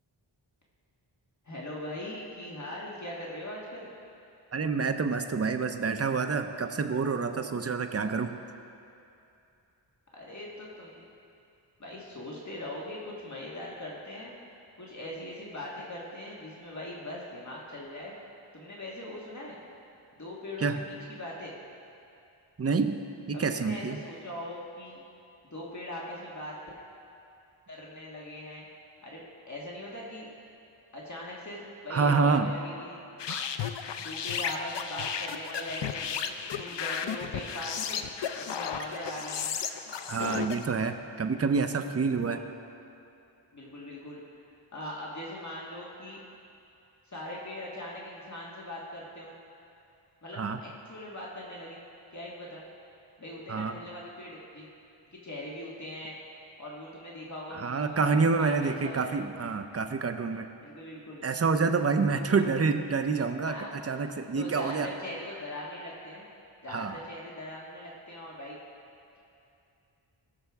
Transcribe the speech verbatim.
Hello भाई, की हाल क्या कर रहे हो आजकल। अरे मैं तो मस्त हूँ भाई। बस बैठा हुआ था, कब से बोर हो रहा था, सोच रहा था क्या करूँ। अरे तो तुम भाई सोचते रहोगे, कुछ मजेदार करते हैं। कुछ ऐसी ऐसी बातें करते हैं जिसमें भाई बस दिमाग चल जाए। तुमने वैसे वो सुना है, दो पेड़ों क्या? के बीच की बातें। नहीं, ये कभी कैसी तुमने होती ऐसे है? सोचा हो कि दो पेड़ आपस में बात करने लगे हैं। अरे ऐसा नहीं होता कि अचानक से वही हाँ कहने हाँ। लगे कि दो पेड़ आपस में बात कर रहे हैं, मतलब ऐसे तुम बैठे हो कहीं पास में और तुम्हें आवाजें आ रही हैं। हाँ, ये तो है। कभी कभी ऐसा फील हुआ है। बिल्कुल बिल्कुल। आ, अब जैसे मान लो कि सारे पेड़ अचानक इंसान से बात करते हो, मतलब हाँ एक्चुअल में बात करने लगे। क्या ही पता। भाई होते हैं ना हाँ। बोलने वाले पेड़ जिनके चेहरे भी होते हैं। और वो तुमने देखा होगा वो हाँ, कहानियों में मैंने बात देखे करता है। काफी, हाँ काफी कार्टून में। बिल्कुल बिल्कुल। ऐसा हो जाए तो भाई मैं तो डर ही डर ही जाऊंगा। हाँ, अचानक से ये तो क्या हो गया। ज्यादातर चेहरे तो डरावने लगते हैं। ज्यादातर हाँ चेहरे डरावने लगते हैं और भाई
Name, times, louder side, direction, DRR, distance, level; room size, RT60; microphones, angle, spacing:
voice 1, 1.4-3.9 10.1-11.0 11.8-14.3 14.8-18.1 18.5-19.6 20.2-21.5 23.3-25.0 25.4-26.5 27.7-28.6 29.0-30.3 30.9-33.0 34.0-38.0 38.4-39.6 42.2-42.4 43.5-44.4 44.7-46.2 47.0-49.3 50.2-51.8 52.1-52.6 53.2-54.7 55.1-56.2 56.6-59.2 60.6-61.2 62.3-62.4 63.5-63.7 64.3-66.2 66.6-68.6, left 1 dB, 35° left, -4 dB, 1.5 m, -41 dB
voice 2, 4.5-8.3 20.6-20.8 22.6-23.0 23.3-24.0 31.9-32.5 33.3-33.5 40.1-42.4 50.3-50.6 53.5-53.7 57.5-60.5 61.2-64.9 66.7-67.0, right 4 dB, 30° right, 7 dB, 0.6 m, -27 dB
sound 1, 33.2-40.7, left 7 dB, 65° left, 0.6 m, -34 dB
18.5 x 6.6 x 3.5 m, 2.6 s
wide cardioid pair, 90°, 47 cm